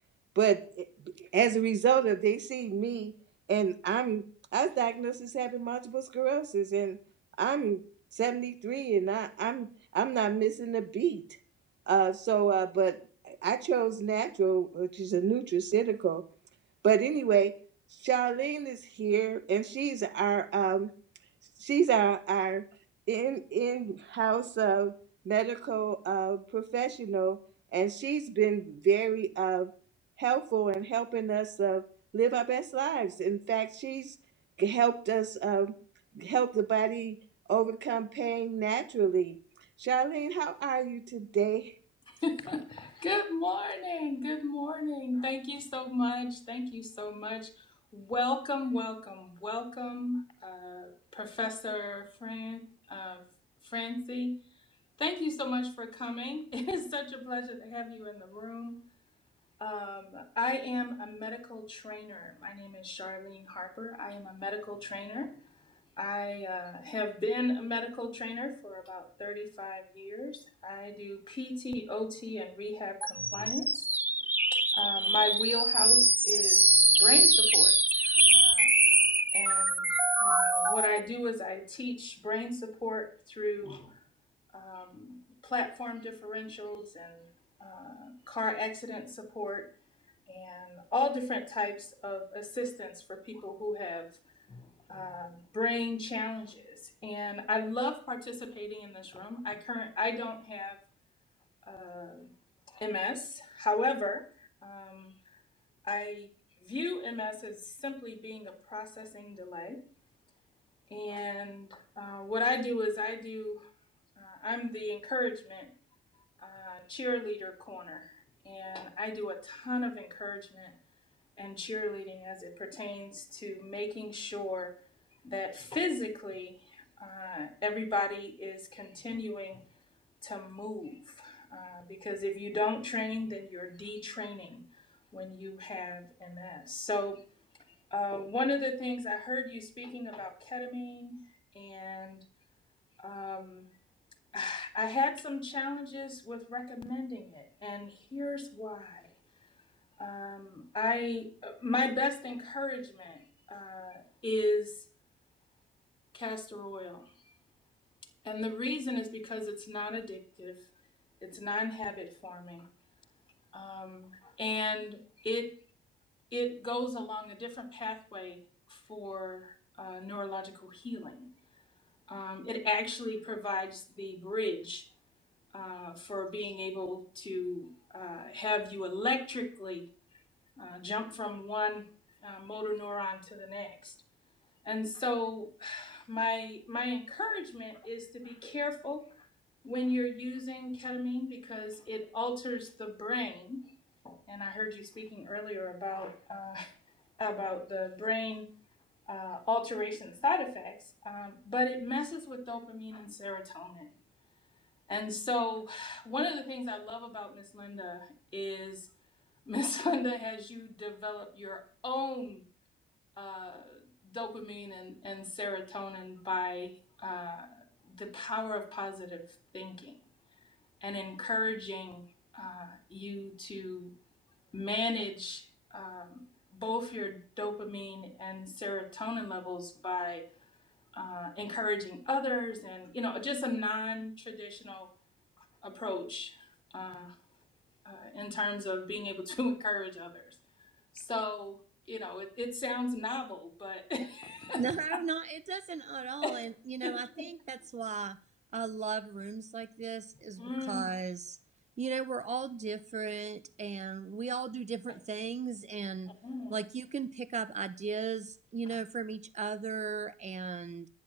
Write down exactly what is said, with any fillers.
But as a result of they see me, and I'm I was diagnosed as having multiple sclerosis, and I'm seventy-three, and I, I'm I'm not missing a beat. Uh, so, uh, but I chose natural, which is a nutraceutical. But anyway, Charlene is here, and she's our um, she's our our in in house uh, medical uh, professional, and she's been very uh, helpful in helping us uh, live our best lives. In fact, she's helped us uh, help the body overcome pain naturally. Charlene, how are you today? Good morning. Good morning. Thank you so much. Thank you so much. Welcome, welcome, welcome, uh, Professor Fran, uh, Francie. Thank you so much for coming. It is such a pleasure to have you in the room. Um, I am a medical trainer. My name is Charlene Harper. I am a medical trainer. I uh, have been a medical trainer for about thirty-five years. I do P T, O T, and rehab compliance. Um, my wheelhouse is brain support. Uh, and uh, what I do is I teach brain support through um, platform differentials and uh, car accident support and all different types of assistance for people who have uh, brain challenges. And I love participating in this room. I current I don't have uh, M S. However, um, I view M S as simply being a processing delay. And uh, what I do is I do, uh, I'm the encouragement uh, cheerleader corner. And I do a ton of encouragement and cheerleading as it pertains to making sure that physically uh, everybody is continuing to move. Uh, because if you don't train, then you're detraining when you have M S. So uh, one of the things I heard you speaking about ketamine, and um, I had some challenges with recommending it, and here's why. Um, I my best encouragement uh, is castor oil, and the reason is because it's not addictive, it's non-habit forming, um, and it it goes along a different pathway for uh, neurological healing. Um, it actually provides the bridge uh, for being able to uh, have you electrically uh, jump from one uh, motor neuron to the next. And so my, my encouragement is to be careful when you're using ketamine because it alters the brain. And I heard you speaking earlier about, uh, about the brain Uh, alteration side effects, um, but it messes with dopamine and serotonin. And so one of the things I love about Miss Linda is Miss Linda has you develop your own uh, dopamine and, and serotonin by uh, the power of positive thinking and encouraging uh, you to manage um, both your dopamine and serotonin levels by uh, encouraging others and, you know, just a non-traditional approach uh, uh, in terms of being able to encourage others. So, you know, it, it sounds novel, but... No, no, it doesn't at all. And, you know, I think that's why I love rooms like this is because... Mm. You know, we're all different and we all do different things, and like you can pick up ideas, you know, from each other, and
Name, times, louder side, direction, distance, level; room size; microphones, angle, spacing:
voice 1, 0.4-0.9 1.3-3.1 3.5-4.2 4.5-7.0 7.4-7.8 8.2-9.7 9.9-11.2 11.9-13.0 13.2-16.2 16.8-17.5 18.0-20.9 21.6-22.6 23.1-24.9 25.3-27.4 27.7-29.7 30.2-31.8 32.1-34.1 34.6-35.7 36.2-37.2 37.5-39.4 39.8-41.7, right 8 dB, 65° right, 1.6 m, -28 dB
voice 2, 42.1-47.7 47.9-53.2 53.6-54.3 55.0-58.8 59.6-65.3 66.0-73.9 74.7-78.7 79.3-84.0 84.5-85.2 85.4-87.3 87.6-89.6 90.3-94.1 94.5-100.8 101.7-102.3 102.7-105.1 105.8-106.3 106.6-109.8 110.9-113.7 114.2-115.7 116.4-120.7 121.4-124.7 125.2-129.6 130.2-134.6 135.1-137.2 137.9-141.1 141.5-142.2 143.0-143.7 144.3-149.1 150.0-153.2 153.5-154.7 156.1-157.1 158.2-160.6 161.2-162.7 163.5-165.5 166.3-168.4 168.7-171.3 172.1-174.8 175.5-179.8 180.6-181.8 182.2-183.9 184.7-189.0 189.6-193.6 194.0-196.7 197.2-198.5 199.1-200.8 201.0-203.9 204.9-208.8 209.5-212.4 213.2-216.7 217.0-219.2 219.5-220.0 220.8-222.0 222.3-223.9 224.5-225.4 225.7-226.2 226.5-230.2 230.9-234.9 235.6-236.4 236.7-237.2 237.9-240.3 241.0-241.6 241.9-244.6 246.2-246.4 246.8-247.2 250.4-250.9 256.2-256.5 258.7-258.8, left 2 dB, 25° left, 3.6 m, -36 dB
sound 1, 73.0-81.0, right 1 dB, 10° right, 0.9 m, -23 dB
voice 3, 244.6-248.2 248.5-251.4 251.8-256.1 256.5-260.9, right 5 dB, 35° right, 1.2 m, -37 dB
11.0 x 10.5 x 7.3 m
cardioid pair, 90°, 20 cm